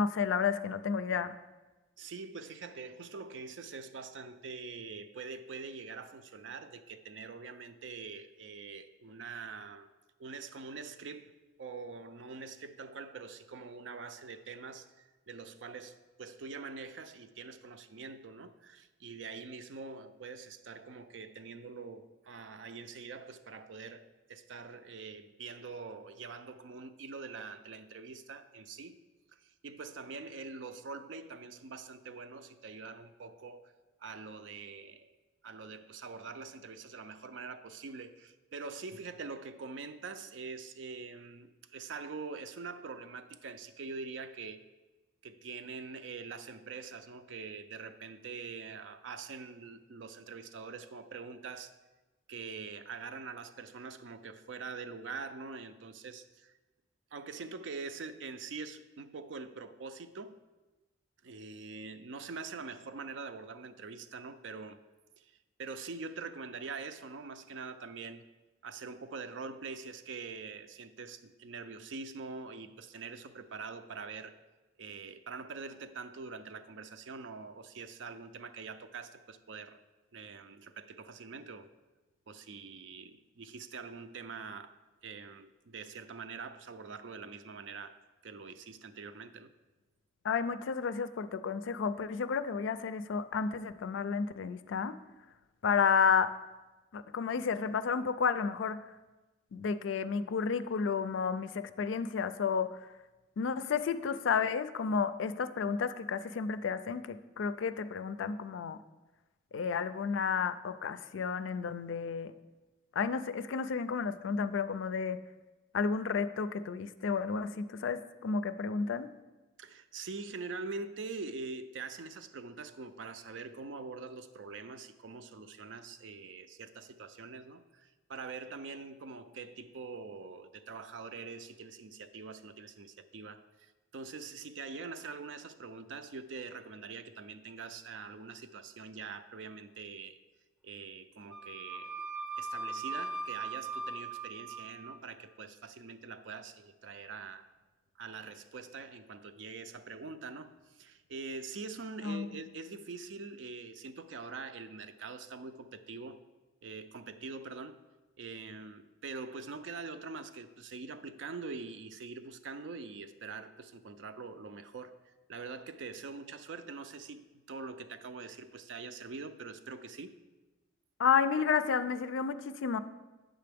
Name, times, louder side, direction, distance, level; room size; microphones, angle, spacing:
voice 1, 0.0-1.4 90.2-95.0 95.6-96.4 96.9-98.8 99.5-102.7 103.4-108.8 109.5-112.3 113.0-115.2 115.7-119.1 152.0-152.3 171.0-172.8, left 6 dB, 75° left, 0.4 m, -31 dB
voice 2, 2.0-9.9 10.2-11.3 11.6-29.0 29.3-33.7 34.0-35.2 35.4-44.6 45.2-51.7 52.3-56.5 57.1-60.4 61.2-64.8 65.2-68.2 68.6-74.4 74.8-79.8 80.1-81.7 82.3-84.7 85.0-88.0 88.2-89.5 119.6-140.2 140.6-142.1 142.4-147.5 148.0-156.2 156.6-157.8 158.2-170.1, right 4 dB, 70° right, 0.5 m, -44 dB
Wind instrument woodwind instrument, 141.3-144.9, right 3 dB, 5° right, 0.6 m, -39 dB
8.9 x 6.7 x 3.5 m
head